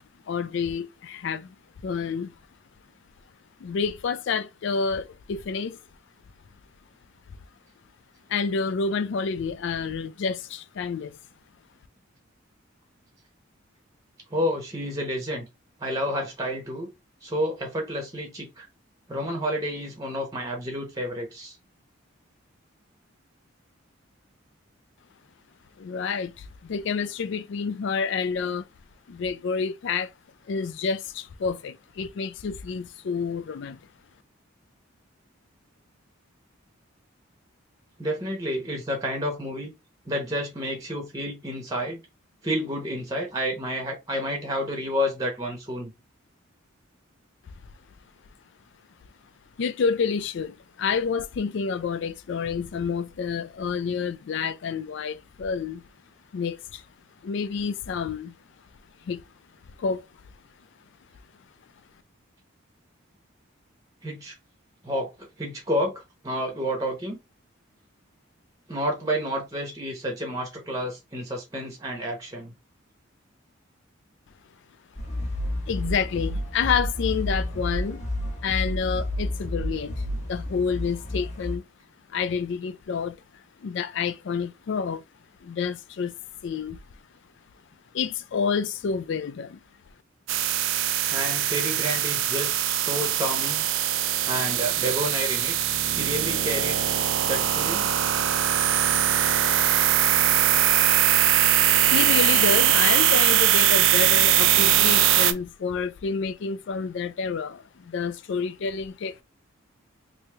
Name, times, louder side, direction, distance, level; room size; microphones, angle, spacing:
voice 1, 0.3-1.5 1.8-2.3 3.6-5.8 8.3-11.1 25.8-28.7 29.1-30.1 30.5-33.8 49.6-55.8 56.3-56.8 57.2-58.3 59.0-59.2 59.8-60.0 75.7-78.0 78.4-81.6 82.1-83.2 83.6-85.0 85.4-86.1 86.4-86.8 87.9-89.6 101.9-109.2, left 5 dB, 60° left, 0.3 m, -29 dB
voice 2, 14.3-15.5 15.8-16.9 17.2-18.7 19.1-21.5 38.0-39.7 40.0-42.0 42.4-45.9 64.0-64.4 64.8-67.2 68.7-72.5 91.0-93.7 94.3-95.5 96.0-97.9, equal, 15° right, 0.8 m, -30 dB
sound 1, 75.0-81.6, left 1 dB, 35° left, 1.1 m, -30 dB
sound 2, 90.3-105.3, right 11 dB, 70° right, 0.4 m, -21 dB
3.0 x 2.7 x 3.3 m
head